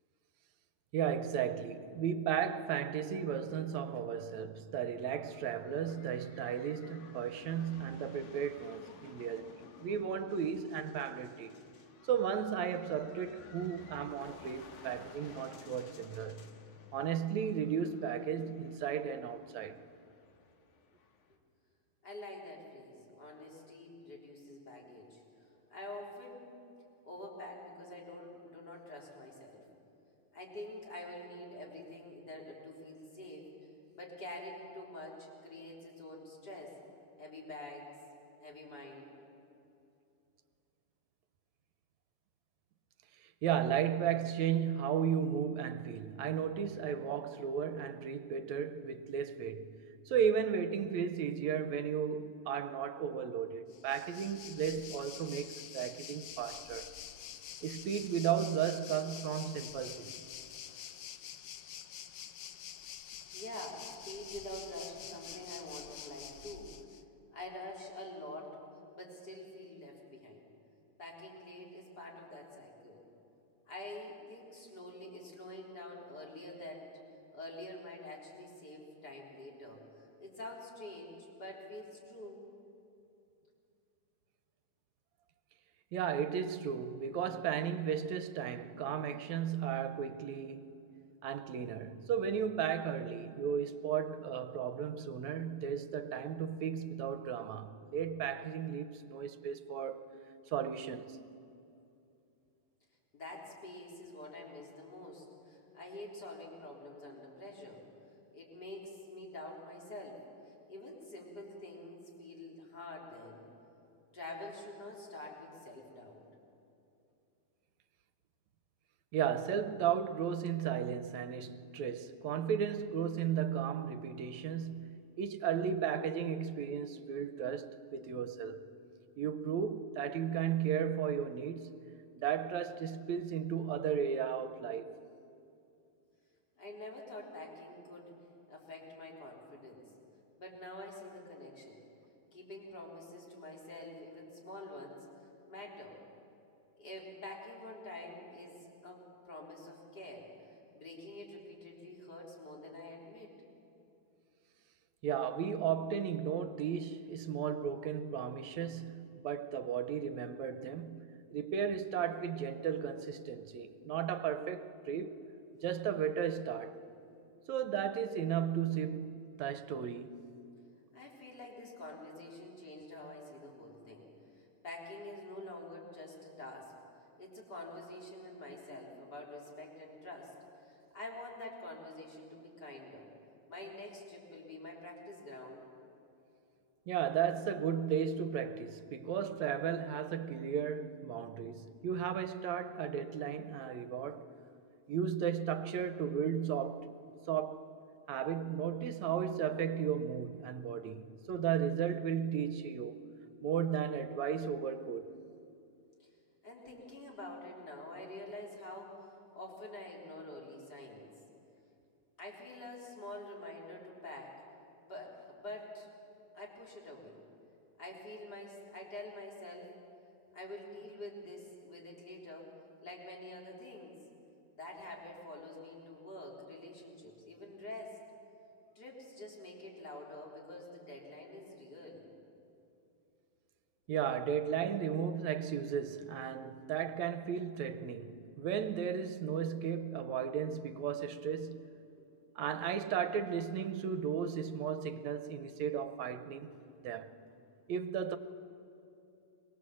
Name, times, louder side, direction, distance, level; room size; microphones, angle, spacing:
voice 1, 0.9-11.5 12.1-16.5 16.9-19.8 43.4-49.7 50.1-56.9 57.6-60.2 85.9-90.8 91.2-100.1 100.5-101.2 119.1-128.7 129.2-131.8 132.2-134.9 155.0-165.2 165.6-166.8 167.5-170.3 186.9-194.3 194.9-197.0 197.3-197.7 198.1-203.0 203.4-205.1 233.9-241.7 242.4-246.5 246.8-247.2 247.7-248.2, right 8 dB, 75° right, 2.0 m, -35 dB
sound 1, 4.8-21.4, left 5 dB, 85° left, 2.9 m, -56 dB
voice 2, 22.0-26.5 27.0-29.6 30.3-33.5 33.9-36.8 37.2-37.9 38.4-39.1 59.5-59.7 63.3-66.7 67.3-68.6 68.9-70.4 71.0-73.0 73.7-76.9 77.3-82.4 103.1-107.8 108.3-113.4 114.1-116.2 136.6-138.2 138.5-139.8 140.4-141.8 142.3-145.1 145.5-146.0 146.8-153.3 170.9-174.1 174.3-176.7 177.2-180.3 180.6-183.1 183.5-185.6 206.0-206.1 206.4-211.1 212.2-214.4 214.8-215.9 216.3-217.2 217.8-219.7 220.3-222.5 222.8-224.0 224.6-228.0 228.8-232.0 233.9-234.0 242.0-242.1 246.5-246.7 247.3-247.4, left 1 dB, 30° left, 4.0 m, -47 dB
Waves surf, 53.7-67.0, left 10 dB, 70° left, 1.5 m, -48 dB
25.0 x 22.0 x 7.7 m
omnidirectional pair, 3.4 m